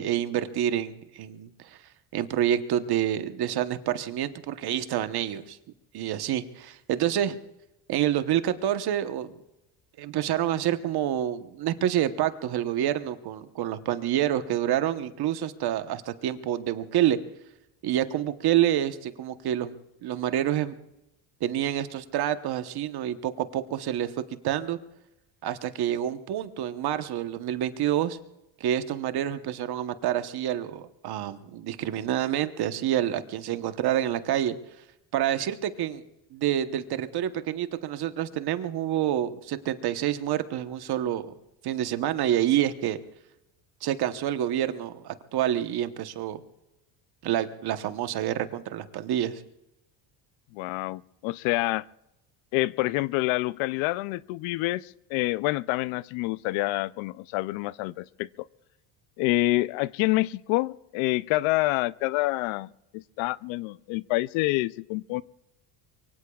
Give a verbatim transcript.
e invertir en, en, en proyectos de, de sano esparcimiento, porque ahí estaban ellos y así. Entonces, en el dos mil catorce o, empezaron a hacer como una especie de pactos el gobierno con, con los pandilleros que duraron incluso hasta, hasta tiempo de Bukele. Y ya con Bukele, este, como que los, los mareros tenían estos tratos así, ¿no? Y poco a poco se les fue quitando, hasta que llegó un punto en marzo del dos mil veintidós que estos mareros empezaron a matar así a lo, a, discriminadamente, así a, a quien se encontraran en la calle. Para decirte que de, del territorio pequeñito que nosotros tenemos hubo setenta y seis muertos en un solo fin de semana, y ahí es que se cansó el gobierno actual y, y empezó la, la famosa guerra contra las pandillas. Wow, o sea... Eh, por ejemplo, la localidad donde tú vives, eh, bueno, también así me gustaría saber más al respecto. Eh, aquí en México, eh, cada, cada está, bueno, el país se, se compone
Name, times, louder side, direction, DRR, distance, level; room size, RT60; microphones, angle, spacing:
voice 1, 0.0-1.8 2.1-5.6 5.9-7.4 7.9-9.4 10.0-17.2 17.8-19.8 20.0-20.7 21.4-24.8 25.4-28.2 28.6-34.5 35.1-36.0 36.3-41.3 41.6-43.0 43.8-46.4 47.2-49.4, right 11 dB, 55° right, 10 dB, 1.1 m, -28 dB
voice 2, 50.5-51.8 52.5-58.3 59.2-65.2, left 20 dB, 80° left, 19 dB, 0.6 m, -27 dB
24.5 x 23.5 x 2.4 m, 0.90 s
cardioid pair, 120°, 47 cm